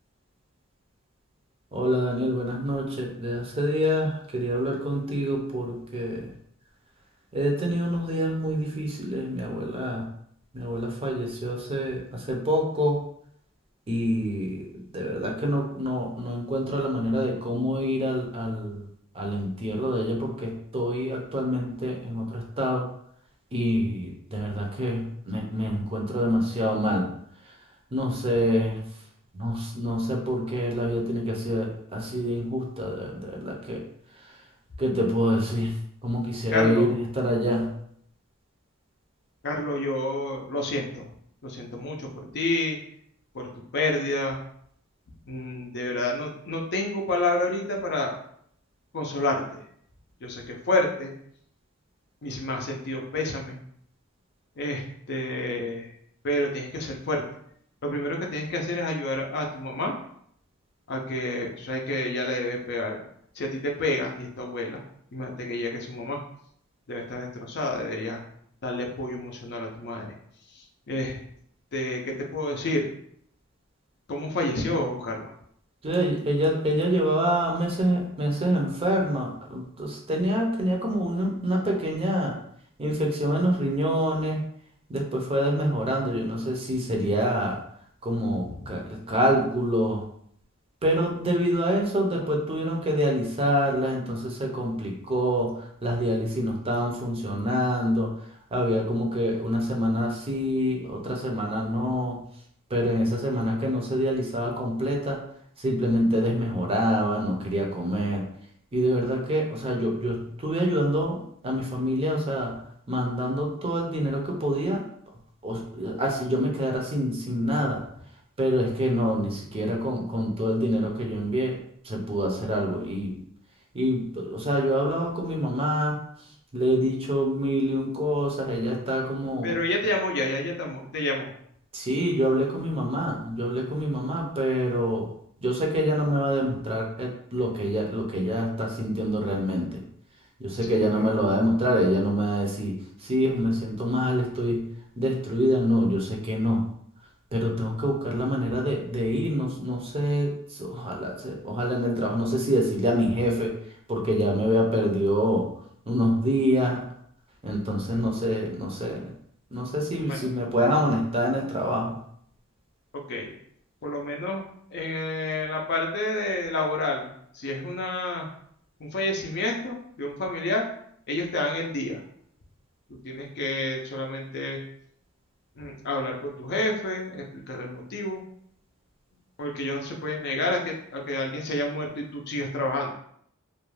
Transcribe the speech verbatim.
Hola Daniel, buenas noches. De hace días quería hablar contigo porque he tenido unos días muy difíciles. Mi abuela, mi abuela falleció hace, hace poco y de verdad que no, no, no encuentro la manera de cómo ir al, al, al entierro de ella porque estoy actualmente en otro estado y de verdad que me, me encuentro demasiado mal. No sé, no, no sé por qué la vida tiene que ser así de injusta, de, de verdad que, ¿qué te puedo decir? Cómo quisiera ir y Carlos, estar allá. Carlos, yo lo siento, lo siento mucho por ti, por tu pérdida. Mm, De verdad, no, no tengo palabra ahorita para consolarte. Yo sé que es fuerte, ni si me ha sentido pésame, este, pero tienes que ser fuerte. Lo primero que tienes que hacer es ayudar a tu mamá a que, sabes que ella le debe pegar. Si a ti te pega, y es tu abuela, imagínate que ella que es su mamá, debe estar destrozada, debería darle apoyo emocional a tu madre. Este, ¿qué te puedo decir? ¿Cómo falleció, Carlos? Sí, ella, ella llevaba meses, meses enferma, entonces tenía, tenía como una, una pequeña infección en los riñones, después fue desmejorando, yo no sé si sería como ca- cálculo. Pero debido a eso, después tuvieron que dializarla, entonces se complicó, las diálisis no estaban funcionando, había como que una semana sí, otra semana no, pero en esa semana que no se dializaba completa, simplemente desmejoraba, no quería comer. Y de verdad que, o sea, yo, yo estuve ayudando a mi familia, o sea, mandando todo el dinero que podía, o- así yo me quedara sin, sin nada. Pero es que no, ni siquiera con, con todo el dinero que yo envié se pudo hacer algo. Y, y, o sea, yo he hablado con mi mamá, le he dicho mil y un cosas, ella está Pero como, ella te llamó ya, ella te llamó, te llamó. sí, yo hablé con mi mamá, yo hablé con mi mamá, pero yo sé que ella no me va a demostrar eh, lo que ella, lo que ella está sintiendo realmente. Yo sé que Sí, ella no me lo va a claro. demostrar, ella no me va a decir, sí, me siento mal, estoy destruida. No, yo sé que no. Pero tengo que buscar la manera de, de ir, no, no sé, ojalá, se- ojalá en el trabajo, no sé si decirle a mi jefe, porque ya me había perdido unos días, entonces no sé, no sé. No sé si, si Bueno, me pueden amonestar en el trabajo. ok. Por lo menos en la parte de laboral, si es una, un fallecimiento de un familiar, ellos te dan el día. Tú tienes que solamente mm, hablar con tu jefe, explicar el motivo, porque ellos no se pueden negar a que, a que alguien se haya muerto y tú sigas trabajando.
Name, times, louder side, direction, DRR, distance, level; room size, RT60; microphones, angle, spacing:
voice 1, 1.7-6.3 7.3-10.0 10.5-13.0 13.9-18.9 19.1-22.9 23.5-27.1 27.4-27.5 27.9-28.8 29.3-33.8 34.2-34.4 34.8-35.8 36.0-37.7 75.8-82.4 82.8-84.4 84.9-87.6 88.0-90.0 90.8-98.1 98.5-102.2 102.7-105.2 105.6-108.3 108.7-112.6 112.9-114.8 115.4-117.8 118.4-121.6 121.8-123.2 123.7-126.0 126.5-129.5 131.7-135.1 135.4-139.8 140.4-144.7 145.0-146.7 147.3-153.6 153.9-155.5 155.9-156.9 157.4-159.1 159.5-162.0, equal, 25° right, 0 dB, 0.5 m, -26 dB
voice 2, 36.5-36.9 39.4-41.1 41.4-42.8 43.3-44.4 45.3-48.1 48.9-49.6 50.2-51.1 52.2-53.6 54.6-55.9 56.2-57.2 57.8-59.9 60.9-63.0 63.4-64.8 65.1-66.2 66.9-68.2 68.6-70.1 70.6-71.2 71.7-72.9 74.1-75.3 88.4-88.5 129.4-131.3 141.0-141.1 160.1-160.3 162.9-163.3 163.8-164.4 164.7-168.3 168.8-170.6 171.1-172.0 172.9-174.6 175.6-178.2 179.4-182.9, left 2 dB, 50° left, 1 dB, 0.5 m, -29 dB
2.4 x 2.2 x 3.1 m, 0.65 s
head